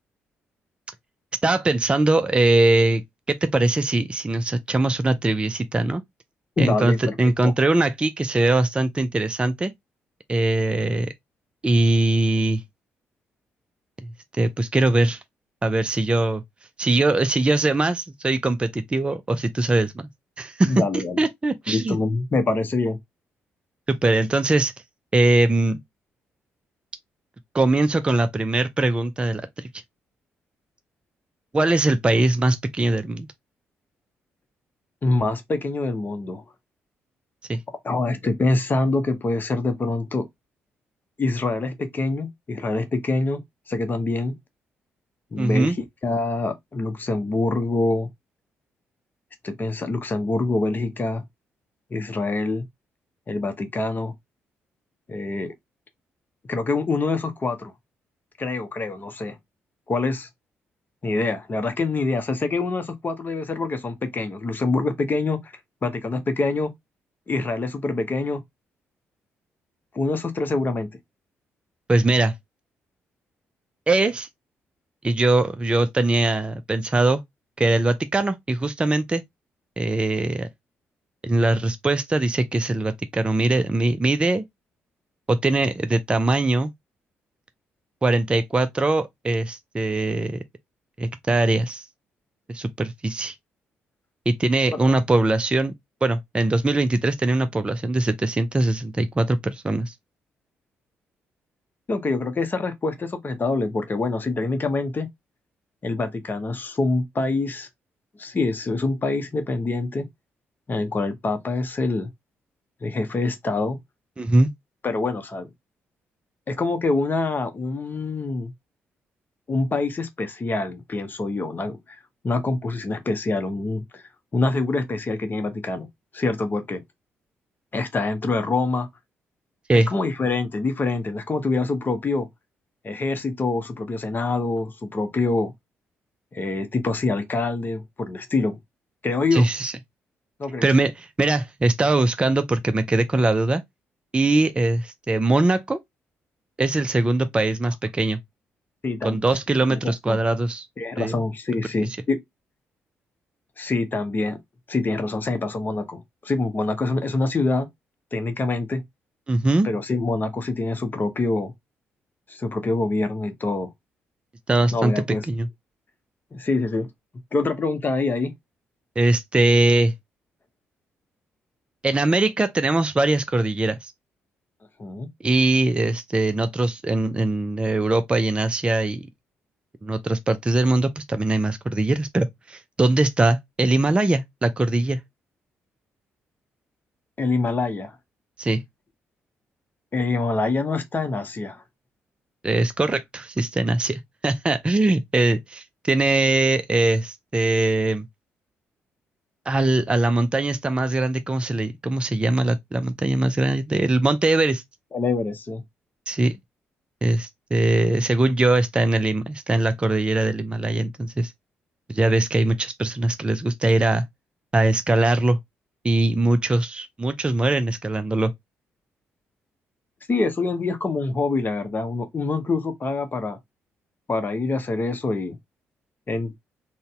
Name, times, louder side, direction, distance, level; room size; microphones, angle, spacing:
voice 1, 1.4-3.0 3.3-6.0 6.6-9.7 10.3-11.1 11.6-12.6 14.0-14.1 14.4-15.2 15.6-16.4 16.8-20.1 20.4-22.0 23.9-24.7 25.1-25.8 27.5-29.7 31.5-33.3 37.5-37.6 45.4-45.8 71.9-72.3 73.9-74.3 75.0-77.2 77.6-79.2 79.8-80.5 81.2-84.4 85.3-86.7 88.0-90.4 91.0-91.9 92.5-93.3 94.3-95.7 96.0-99.9 114.2-114.5 129.7-129.9 139.3-139.7 140.6-143.6 144.1-145.8 146.6-148.2 149.0-150.7 151.0-151.3 159.3-159.7 164.5-164.9 165.3-165.5 169.0-169.9 171.8-173.9 175.2-179.1 179.8-185.0 188.4-188.6 192.4-198.1 199.5-204.6 206.1-206.4 207.0-211.3 211.9-214.0 214.5-215.4 215.8-218.3, right 2 dB, 15° right, 0.5 m, -21 dB
voice 2, 6.6-7.5 20.6-21.2 21.7-23.0 35.0-36.4 37.8-40.3 41.2-43.4 43.7-44.4 45.3-48.1 49.4-51.2 51.9-52.6 53.3-54.1 55.1-55.5 56.5-57.7 58.4-59.3 59.9-60.3 61.0-65.5 65.8-66.7 67.3-68.4 69.9-70.9 94.8-94.9 101.9-105.1 105.8-107.7 108.2-110.1 110.7-112.1 112.8-113.8 114.8-115.5 116.5-118.5 119.5-122.0 122.2-124.0 124.3-125.9 126.1-126.8 127.7-128.9 129.7-132.3 132.8-135.5 136.3-138.6 139.0-139.5 140.4-140.7 148.8-149.2 149.7-150.2 150.8-152.2 153.6-154.4 154.7-157.7 158.1-158.8 159.6-161.5 162.3-163.7 164.7-165.3 166.3-166.9 167.3-168.3 174.8-175.1 187.2-188.0 189.9-191.6 204.9-205.6 220.1-223.4 224.1-225.4 226.1-226.3, left 3 dB, 30° left, 0.8 m, -25 dB
4.0 x 2.2 x 3.5 m
figure-of-eight pair, 40°, 6 cm